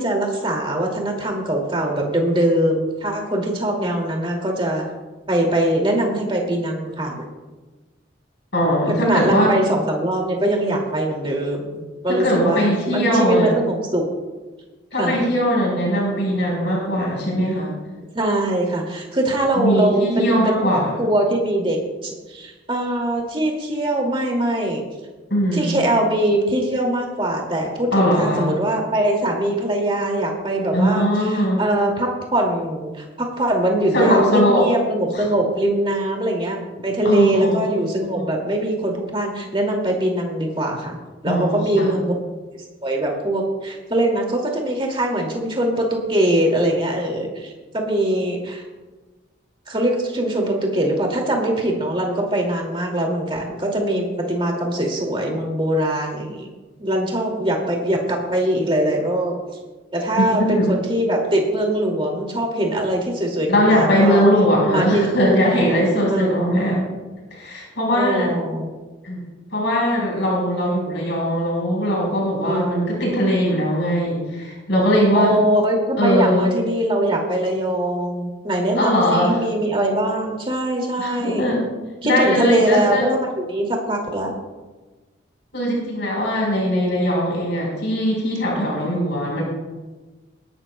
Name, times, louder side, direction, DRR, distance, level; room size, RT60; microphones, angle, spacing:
voice 1, 0.0-4.8 5.3-7.3 8.9-14.0 14.9-15.3 18.1-24.8 25.5-41.0 41.2-42.1 42.5-48.6 49.7-56.5 56.8-59.4 59.9-64.3 64.7-65.1 65.4-66.8 67.9-68.7 72.4-72.9 75.1-81.5 82.0-84.3, right 1 dB, 25° right, 1 dB, 2.2 m, -22 dB
voice 2, 8.5-9.6 12.1-13.5 14.9-17.7 19.6-20.9 25.3-25.8 27.9-28.5 30.7-31.6 33.9-34.6 35.1-35.2 37.0-37.6 38.1-38.3 41.2-41.9 60.2-60.7 63.5-66.9 67.3-68.3 69.0-69.2 69.5-75.3 76.0-76.5 78.7-79.4 81.0-81.6 82.0-83.0 85.5-89.4, equal, 65° left, -2 dB, 4.3 m, -20 dB
20.5 x 12.0 x 2.2 m, 1.2 s
head